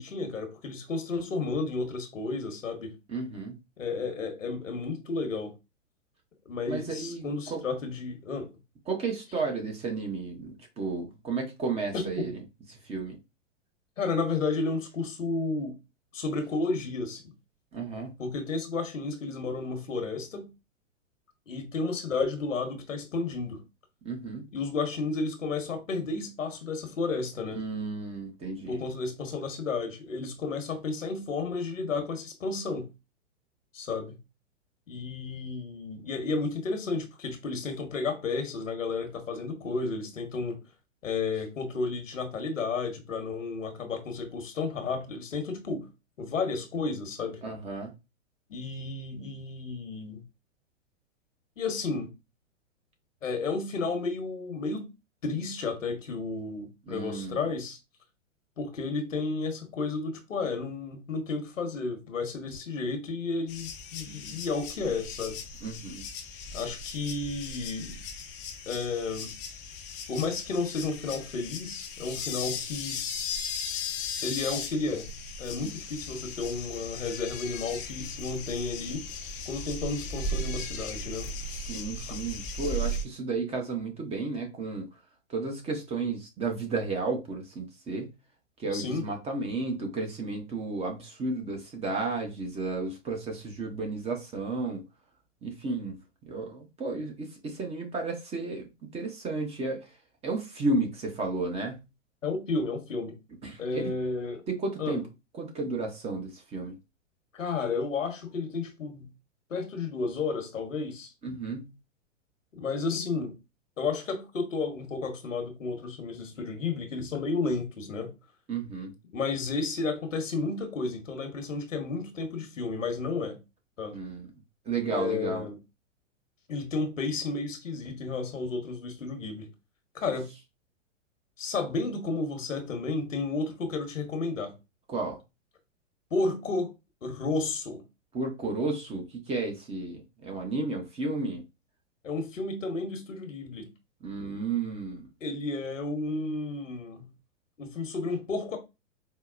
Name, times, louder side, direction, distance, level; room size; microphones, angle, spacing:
voice 1, 0.0-2.9 3.8-5.5 6.5-8.5 11.9-12.3 14.0-15.8 16.1-17.3 18.2-20.5 21.5-23.6 24.5-27.6 28.7-32.9 33.7-34.2 34.9-40.6 41.0-45.9 46.2-47.4 48.5-50.2 51.6-52.1 53.2-54.9 55.2-57.8 58.6-65.4 66.5-68.0 68.7-69.3 70.1-73.0 74.2-75.1 75.4-79.1 79.5-81.3 82.0-82.2 88.7-89.0 102.2-103.2 103.6-104.4 104.8-105.0 107.3-109.1 109.5-111.1 112.5-113.4 113.8-118.1 119.1-123.4 123.8-124.0 124.9-125.6 126.5-129.5 129.9-130.3 131.4-134.5 136.1-136.7 137.0-137.8 142.0-143.7 145.2-147.1 147.6-148.6, left 3 dB, 85° left, 1.0 m, -32 dB
voice 2, 3.1-3.6 6.7-7.6 8.9-12.4 12.8-13.2 17.7-18.2 24.0-24.5 27.5-28.8 47.4-47.9 56.9-57.4 65.6-66.0 75.6-75.7 81.5-84.9 85.3-88.1 88.6-94.8 95.4-96.0 96.3-99.8 100.2-101.8 103.4-103.9 104.5-105.0 105.4-106.8 111.2-111.7 118.5-118.9 123.9-124.3 124.7-125.5 134.9-135.2 138.1-141.4 144.0-145.0, right 3 dB, 15° right, 0.7 m, -33 dB
sound 1, 63.5-83.0, left 2 dB, 20° left, 0.4 m, -37 dB
4.5 x 2.1 x 2.4 m
hypercardioid pair, 115°, 38 cm